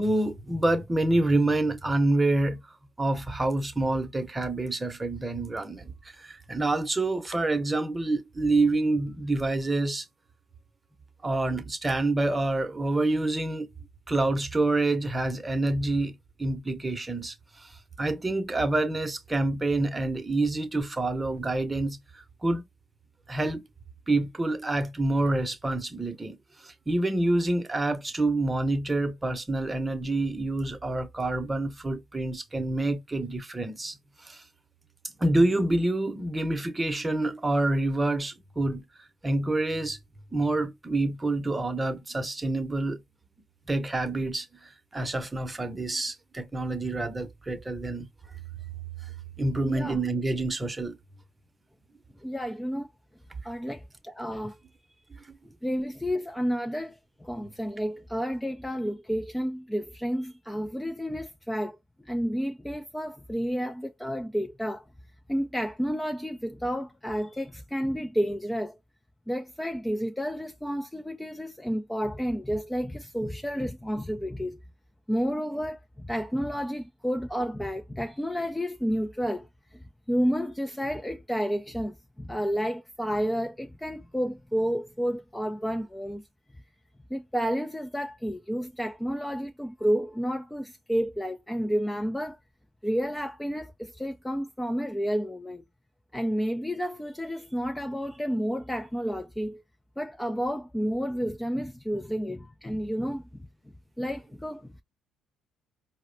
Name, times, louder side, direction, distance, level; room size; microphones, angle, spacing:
voice 1, 0.0-2.6 3.0-5.9 6.2-10.1 11.2-13.7 14.1-17.7 18.0-22.6 23.3-23.7 24.1-26.4 26.6-34.0 34.2-34.4 35.2-38.8 39.2-40.0 40.3-43.0 43.7-44.5 44.9-48.1 49.4-51.0 55.1-55.4, right 2 dB, 20° right, 0.8 m, -27 dB
voice 2, 49.6-50.0 52.2-52.9 53.4-54.6 55.6-61.8 62.0-64.9 65.3-68.8 69.3-74.6 75.1-86.2 87.1-92.4 92.8-95.6 96.1-99.6 100.0-103.2 104.0-104.7, equal, 5° left, 0.4 m, -31 dB
4.8 x 2.1 x 3.8 m
hypercardioid pair, 50°, 0 cm